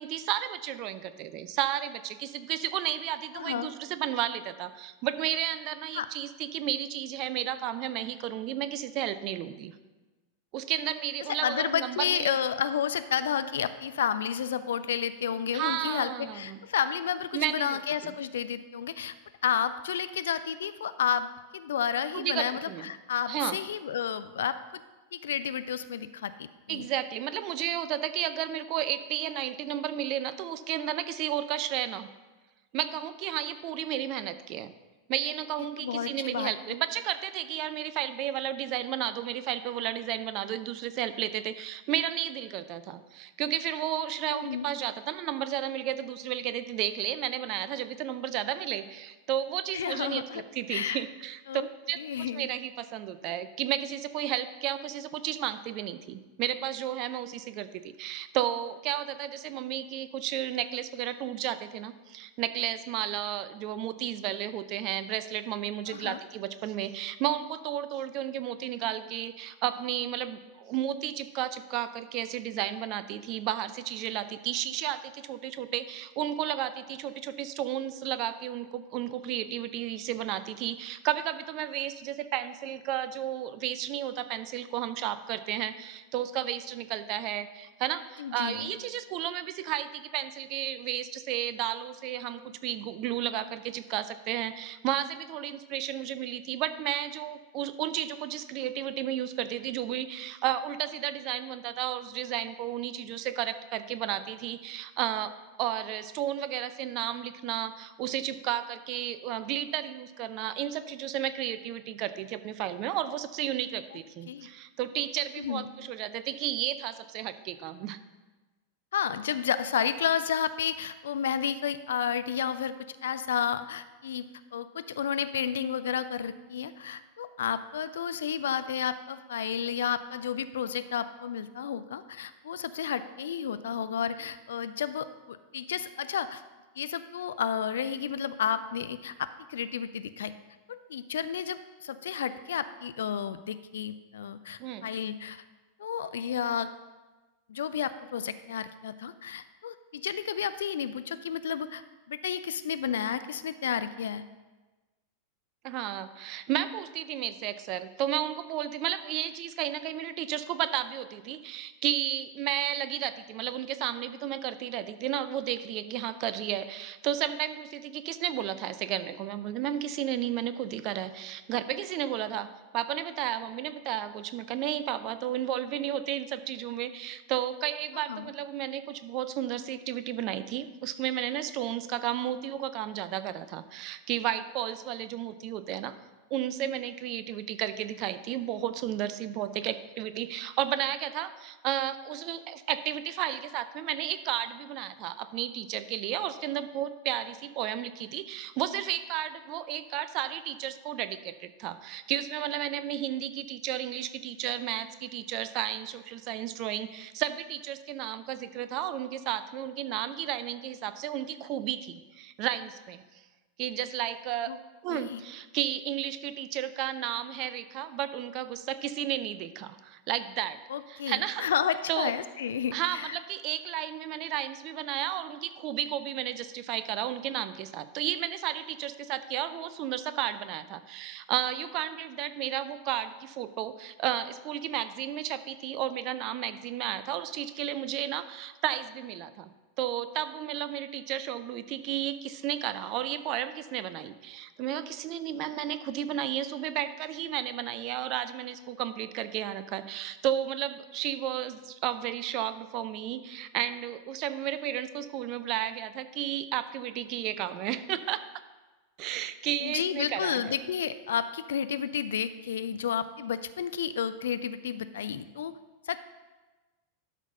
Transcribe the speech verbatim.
थी, सारे बच्चे ड्राइंग करते थे, सारे बच्चे, किसी किसी को नहीं भी आती तो वो एक हाँ, दूसरे से बनवा लेता था। बट मेरे अंदर ना ये एक हाँ, चीज थी कि मेरी चीज है, मेरा काम है, मैं ही करूंगी, मैं किसी से हेल्प नहीं लूंगी। उसके अंदर मेरी जैसे मतलब अदर अगर बच्चे नंबर भी अ, हो सकता था कि अपनी फैमिली से सपोर्ट ले लेते होंगे, उनकी हेल्प में हाँ, फैमिली मेंबर कुछ मैं नहीं बना के लेती ऐसा थी, कुछ दे देते होंगे। बट आप जो लेके जाती थी वो आपके द्वारा ही खुद ही बनाया, करती थी मतलब मैं। हाँ, आपसे ही अ, आप खुद की क्रिएटिविटी उसमें दिखाती थी। Exactly exactly. मतलब मुझे ये होता था कि अगर मेरे को अस्सी या नब्बे नंबर मिले ना तो उसके अंदर ना किसी और का श्रेय ना हो। मैं कहूँ कि हाँ, ये पूरी मेरी मेहनत की है। मैं ये ना ये कहूँ तो कि बहुत किसी ने अच्छी मेरी बात हेल्प है। की। बच्चे करते थे कि यार मेरी फाइल पे ये वाला डिज़ाइन बना दो, मेरी फाइल पे वो वाला डिज़ाइन बना दो, एक-दूसरे से हेल्प लेते थे। मेरा नहीं दिल करता था, क्योंकि फिर वो श्रेय उनके हुँ। पास जाता था ना, नंबर ज़्यादा मिल गया तो दूसरी वाली कहती थी, "देख ले, मैंने बनाया था जब भी तो नंबर ज़्यादा मिले।" तो वो चीज़ मुझे नहीं अच्छी लगती थी। तो मुझे सब कुछ ओके। मेरा ही पसंद होता है कि मैं किसी से कोई हेल्प क्या किसी से कोई चीज़ माँगती भी नहीं थी। मेरे पास जो है मैं उसी से करती थी। तो क्या होता था जैसे मम्मी की कुछ नेकलेस वगैरह टूट जाते थे ना, नेकलेस, माला जो मोतीज़ वाले होते हैं, ब्रेसलेट मम्मी मुझे हाँ, हाँ। दिलाती थी बचपन में। मैं उनको तोड़-तोड़ के उनके मोती निकाल के अपनी मतलब मोती चिपका-चिपका करके ऐसे डिज़ाइन बनाती थी, बाहर से चीज़ें लाती थी, शीशे आते थे छोटे-छोटे, उनको लगाती थी, छोटे-छोटे स्टोन्स लगा के उनको उनको क्रिएटिविटी से बनाती थी। कभी-कभी तो मैं वेस्ट जैसे पेंसिल का जो वेस्ट नहीं होता, पेंसिल को हम शार्प करते हैं, तो उसका वेस्ट निकलता है, है ना? अ, जी। ये चीज़ें स्कूलों में भी सिखाई थी कि पेंसिल के वेस्ट से, दालों से हम कुछ भी गु ग्लू लगा करके चिपका सकते हैं। वहाँ से भी थोड़ी इंस्पिरेशन मुझे मिली थी। बट मैं जो उस उन चीज़ों को जिस क्रिएटिविटी में यूज़ करती थी, जो भी अ, उल्टा-सीधा डिज़ाइन बनता था, उस डिज़ाइन को उन्हीं चीज़ों से करेक्ट करके बनाती थी। अ, और स्टोन वगैरह से नाम लिखना, उसे चिपका करके अ, ग्लिटर यूज़ करना, इन सब चीज़ों से मैं क्रिएटिविटी करती थी अपनी फाइल में और वो सबसे यूनिक रखती थी। ओके। तो टीचर भी हुँ। बहुत खुश हो जाते थे कि ये था सबसे हटके काम। हाँ, जब जा सारी क्लास जहाँ पे वो मेहंदी का आर्ट या फिर कुछ ऐसा कि अ, कुछ उन्होंने पेंटिंग वगैरह कर रखी है, तो आपका तो सही बात है, आपका फ़ाइल या आपका जो भी प्रोजेक्ट आपको मिलता होगा, वो सबसे हटके ही होता होगा। और अ, जब वो टीचर्स अच्छा, ये सब तो अ, रहेगी, मतलब आपने आपकी क्रिएटिविटी दिखाई। तो टीचर ने जब सबसे हटके आपकी अ, देखी अ, हुँ। फ़ाइल, तो या जो भी आपने प्रोजेक्ट तैयार किया था, तो टीचर ने कभी आपसे ये नहीं पूछा कि मतलब बेटा ये किसने बनाया, किसने तैयार किया है? हाँ, मैं पूछती थी मेरे से अक्सर, तो मैं उनको बोलती मतलब ये चीज़ कहीं न कहीं मेरे टीचर्स को पता भी होती थी कि मैं लगी रहती थी, मतलब उनके सामने भी तो मैं करती रहती थी ना, वो देख रही है कि हाँ, कर रही है। तो सम टाइम पूछती थी कि किसने बोला था ऐसे करने को? मैं बोलती मैम किसी ने नहीं, मैंने खुद ही करा है। घर पे किसी ने बोला था? पापा ने बताया, मम्मी ने बताया कुछ? मैं कहा नहीं पापा तो इन्वॉल्व ही नहीं होते इन सब चीज़ों में। तो कई एक बार तो हाँ। मतलब मैंने कुछ बहुत सुंदर सी एक्टिविटी बनाई थी, उसमें मैंने ना स्टोन्स का काम, मोतियों का काम ज़्यादा करा था। कि व्हाइट पर्ल्स वाले जो मोती होते हैं ना, उनसे मैंने क्रिएटिविटी करके दिखाई थी। बहुत सुंदर सी बहुत एक एक्टिविटी और बनाया क्या था अ, उस एक्टिविटी फाइल के साथ में मैंने एक कार्ड भी बनाया था अपनी टीचर के लिए और उसके अंदर बहुत प्यारी सी पोयम लिखी थी। वो सिर्फ एक कार्ड वो एक कार्ड सारी टीचर्स को डेडिकेटेड था कि उसमें मतलब मैंने अपनी हिंदी की टीचर, इंग्लिश की टीचर, मैथ्स की teacher, science, social science, drawing सभी टीचर्स के नाम का ज़िक्र था और उनके साथ में उनके नाम की राइमिंग के हिसाब से उनकी खूबी थी, राइम्स में। कि जस्ट लाइक ओके। कि इंग्लिश की टीचर का नाम है रेखा बट उनका गुस्सा किसी ने नहीं देखा लाइक like दैट ओके। है ना। हाँ, तो अच्छा ऐसे। हाँ मतलब कि एक लाइन में मैंने राइम्स भी बनाया और उनकी खूबी को भी मैंने जस्टिफाई करा उनके नाम के साथ। तो ये मैंने सारी टीचर्स के साथ किया और बहुत सुंदर सा कार्ड बनाया था। यू कांट बिलीव दैट मेरा वो कार्ड की फोटो स्कूल की मैगजीन में छपी थी और मेरा नाम मैगजीन में आया था और उस चीज के लिए मुझे ना प्राइज भी मिला था। तो तब मतलब मेरी टीचर शॉक्ड हुई थी कि ये किसने करा और ये पोयम किसने बनाई। तो मैंने कहा किसी ने नहीं मैम, मैंने खुद ही बनाई है, सुबह बैठकर ही मैंने बनाई है और आज मैंने इसको कंप्लीट करके यहाँ रखा है। तो मतलब she was a very shocked for me and उस टाइम पे मेरे पेरेंट्स को स्कूल में बुलाया गया था कि आपकी बेटी की ये काम है कि ये जी, इसने करा बिल्कुल। है। देखिए, आपकी क्रिएटिविटी देख के जो आपने बचपन की अ, क्रिएटिविटी बताई, तो सच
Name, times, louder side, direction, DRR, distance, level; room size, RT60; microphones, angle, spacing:
voice 1, 0.0-9.7 10.5-12.3 15.5-16.6 17.3-18.1 22.1-22.9 23.3-23.6 26.7-32.1 32.7-34.7 35.1-51.4 51.9-52.0 52.3-57.7 58.0-105.3 105.6-118.0 144.6-144.9 155.6-172.5 172.7-186.0 186.3-213.0 213.6-214.5 214.8-220.6 220.9-221.5 221.9-222.1 222.7-239.5 239.8-258.2 259.0-260.5, right 12 dB, 40° right, 13 dB, 0.5 m, -33 dB
voice 2, 3.3-3.7 5.9-6.1 11.4-19.1 19.4-24.8 25.1-26.9 35.8-36.5 44.3-44.7 49.7-50.4 50.7-51.0 51.5-51.7 52.0-52.5 65.9-66.2 88.2-88.7 114.3-114.5 115.4-115.7 118.9-122.8 123.0-124.3 124.5-136.4 136.8-140.3 140.7-145.4 145.8-146.7 147.5-151.8 152.1-154.2 177.9-178.3 214.5-214.6 214.9-215.2 220.7-223.2 259.6-265.5 265.9-266.0, left 8 dB, 65° left, 13 dB, 0.4 m, -31 dB
11.5 x 4.1 x 5.4 m, 1.2 s
figure-of-eight pair, 90°, 0 cm